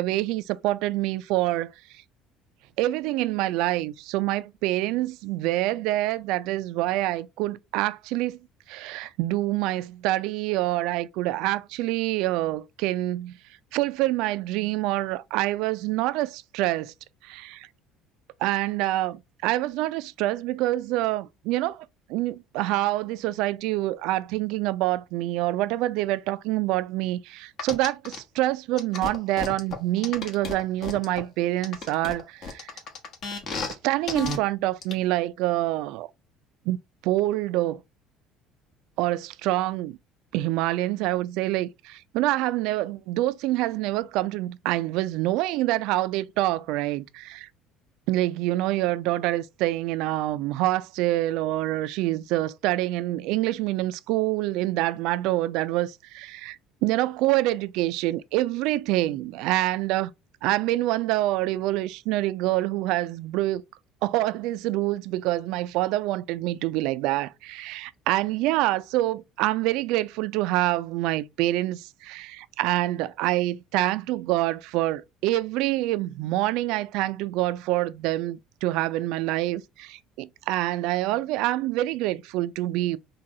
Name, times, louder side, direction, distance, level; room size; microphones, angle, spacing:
voice 1, 0.0-1.7 2.8-8.4 8.7-13.3 13.7-16.9 17.2-17.7 18.4-32.7 33.8-36.1 36.7-36.8 37.0-37.8 39.0-40.0 40.3-47.5 48.1-60.1 60.4-63.6 64.0-83.0, right 16 dB, 75° right, 0.3 m, -26 dB
sound 1, 27.6-28.2 28.8-31.2 31.6-33.7 34.1-34.4 34.8-34.9, left 4 dB, 55° left, 1.3 m, -32 dB
3.7 x 2.3 x 4.1 m
supercardioid pair, 95°, 0 cm